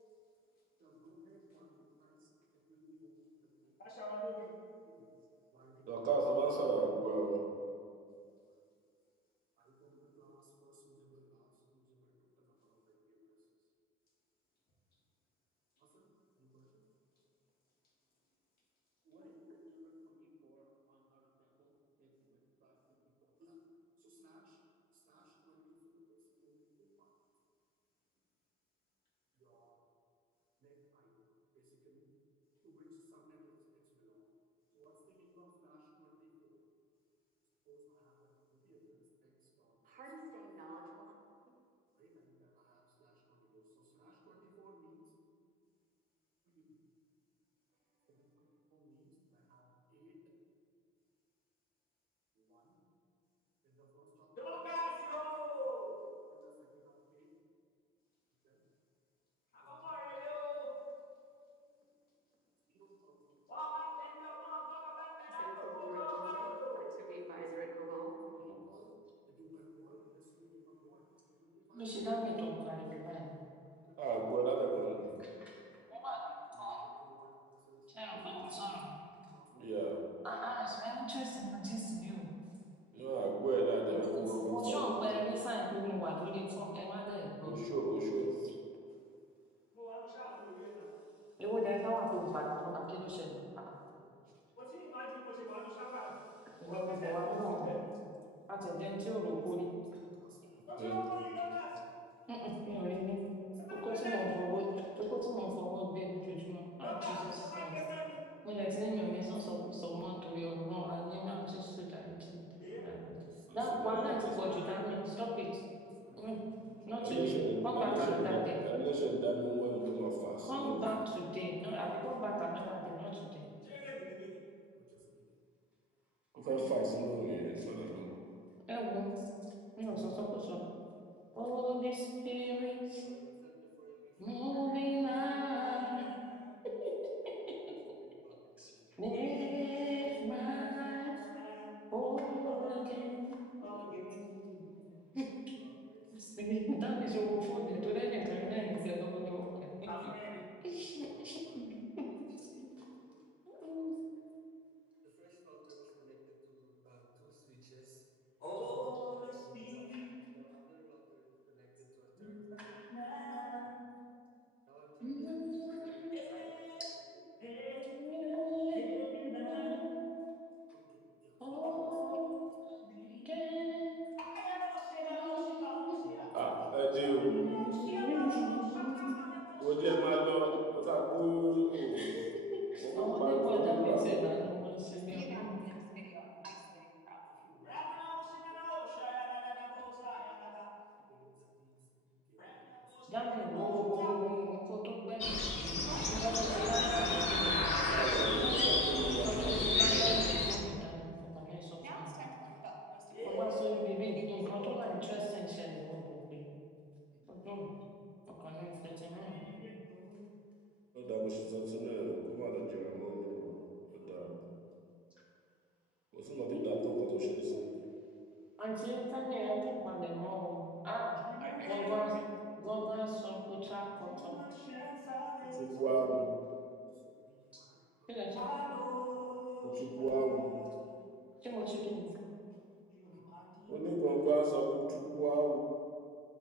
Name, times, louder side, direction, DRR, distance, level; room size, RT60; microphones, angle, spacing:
voice 1, 0.8-1.7 2.0-2.1 2.7-3.1 4.9-5.0 5.5-7.4 9.8-9.9 10.2-10.7 11.0-11.1 19.1-19.9 20.4-20.6 22.0-22.1 24.2-24.4 25.1-25.6 25.9-26.0 29.5-29.6 30.6-30.7 32.6-32.8 33.1-33.4 34.0-34.1 34.8-36.1 37.7-37.8 38.7-38.8 39.9-41.1 42.0-42.1 43.5-43.6 44.0-45.0 48.7-49.0 49.5-49.6 49.9-50.1 54.0-54.3 56.4-56.5 56.8-57.3 65.4-66.0 67.1-68.9 69.4-71.0 71.7-71.8 74.0-75.1 77.1-77.3 77.7-77.8 78.1-78.4 79.3-80.0 82.9-85.1 87.4-88.5 100.1-101.0 112.6-112.7 113.5-114.3 116.1-116.2 117.0-120.8 126.3-128.1 133.1-134.0 138.0-138.3 138.6-138.7 143.7-143.8 145.9-146.0 151.5-151.6 152.5-153.2 153.6-153.8 155.2-156.2 156.5-156.6 156.9-157.8 159.3-159.4 159.7-159.8 160.3-161.3 161.5-161.7 162.0-162.7 164.7-164.9 165.2-165.3 165.8-165.9 171.5-171.6 176.3-177.3 179.6-182.2 182.8-184.4 185.1-185.4 186.0-187.7 191.2-191.3 192.3-192.4 195.7-196.2 197.5-197.6 197.9-200.3 201.8-203.0 204.5-204.6 210.9-214.4 216.1-217.6 221.4-221.7 225.6-226.3 227.0-227.1 229.8-230.5 233.7-235.6, right 2 dB, 55° right, 0 dB, 0.6 m, -37 dB
voice 2, 3.8-4.5 54.4-56.0 59.5-60.7 63.5-66.9 89.7-90.9 94.6-96.2 96.6-97.8 100.7-101.8 103.6-104.3 106.8-108.2 112.6-112.9 113.8-114.7 123.6-124.4 134.1-136.7 139.1-141.8 142.4-143.0 143.6-145.0 147.5-147.9 149.9-150.5 158.4-160.3 162.1-163.9 166.1-166.9 167.4-168.1 168.7-169.9 171.6-173.4 174.2-176.3 177.0-180.3 185.0-186.9 187.6-190.7 192.4-194.2 196.5-199.1 203.1-203.9 204.4-205.0 208.8-210.5 211.0-211.3 213.0-214.9 221.2-222.1 223.9-226.0 228.3-231.1 232.9-233.9 235.1-235.2, equal, 60° left, -4 dB, 0.9 m, -44 dB
voice 3, 71.7-73.3 75.2-75.6 75.9-76.8 77.9-79.0 80.2-82.4 84.0-87.6 91.4-93.7 96.5-97.7 98.5-99.7 102.3-103.2 103.7-107.7 108.4-112.5 112.8-113.1 113.5-115.6 116.1-116.4 116.9-117.4 117.6-118.6 120.5-123.5 127.6-127.7 128.7-129.2 129.8-130.6 131.3-133.0 134.2-136.1 136.6-137.7 138.6-141.3 141.9-143.4 145.1-145.5 146.1-149.7 150.6-152.1 152.4-152.7 153.5-154.0 159.9-160.0 162.6-162.9 165.0-166.2 168.0-170.3 171.4-172.3 172.6-174.0 175.0-176.0 177.3-179.1 181.7-185.5 186.4-186.5 193.1-195.8 196.1-197.8 199.1-202.2 203.2-206.6 207.3-207.7 208.3-209.5 216.5-217.7 218.6-221.2 221.6-222.1 222.6-224.4 227.5-227.6 228.1-228.5 231.4-232.1, equal, 10° right, -5 dB, 0.8 m, -39 dB
sound 1, 195.2-200.6, left 3 dB, 40° left, 0.5 m, -33 dB
5.6 x 2.3 x 2.3 m, 2.2 s
cardioid pair, 110°, 17 cm